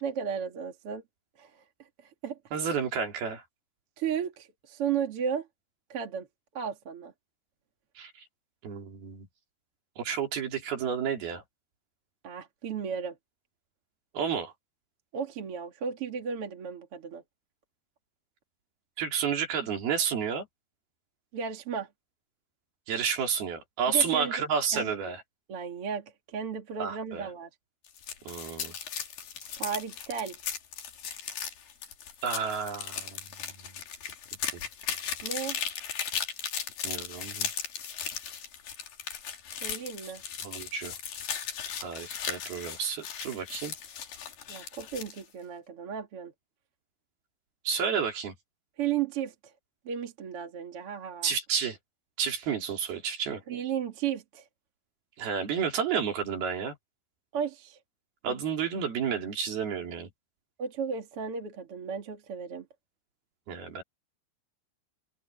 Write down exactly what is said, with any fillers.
Ne kadar hazırsın? Hazırım kanka. Türk sunucu kadın. Al sana. Hmm. O Show T V'deki kadın adı neydi ya? Ah bilmiyorum. O mu? O kim ya? Show T V'de görmedim ben bu kadını. Türk sunucu kadın. Ne sunuyor? Yarışma. Yarışma sunuyor. Asuman Kırmazseme be. Lan yak. Kendi programı ah da var. Hmm. Tarihsel. Aa. Ne? Bilmiyorum. Söyleyeyim mi? Onuncu. Tarihsel programı. Dur bakayım. Ya kopya mı çekiyorsun arkada? Ne yapıyorsun? Söyle bakayım. Pelin Çift. Demiştim daha az önce. Ha ha. Çiftçi. Çift miydi son soru? Çiftçi mi? Pelin Çift. He, bilmiyorum. Tanımıyorum o kadını ben ya. Ay. Adını duydum da bilmedim. Hiç izlemiyorum yani. O çok efsane bir kadın. Ben çok severim. Ya ben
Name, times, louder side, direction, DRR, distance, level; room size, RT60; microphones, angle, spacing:
voice 1, 0.0-1.0 1.4-1.5 2.0-2.4 4.0-5.5 5.9-6.3 6.5-7.1 12.2-13.2 15.1-17.2 21.3-21.9 23.9-24.4 24.7-24.9 25.5-27.5 29.6-30.4 35.2-35.6 39.6-40.2 44.5-46.3 48.8-49.3 49.9-51.3 53.5-54.4 57.3-57.8 58.2-58.4 60.6-62.7, right 7 dB, 45° right, 2.6 m, -34 dB
voice 2, 2.5-3.4 8.0-8.1 8.6-9.3 10.0-11.4 14.1-14.5 19.0-20.5 22.9-25.2 26.8-27.3 28.3-28.7 32.2-33.7 34.5-34.6 36.8-37.5 40.4-41.0 41.8-43.7 47.7-48.3 51.2-51.8 52.2-53.4 55.2-56.8 58.2-60.1 63.5-63.8, right 7 dB, 80° right, 5.3 m, -31 dB
sound 1, 27.8-45.2, left 8 dB, 65° left, 4.1 m, -37 dB
open air
omnidirectional pair, 4.3 m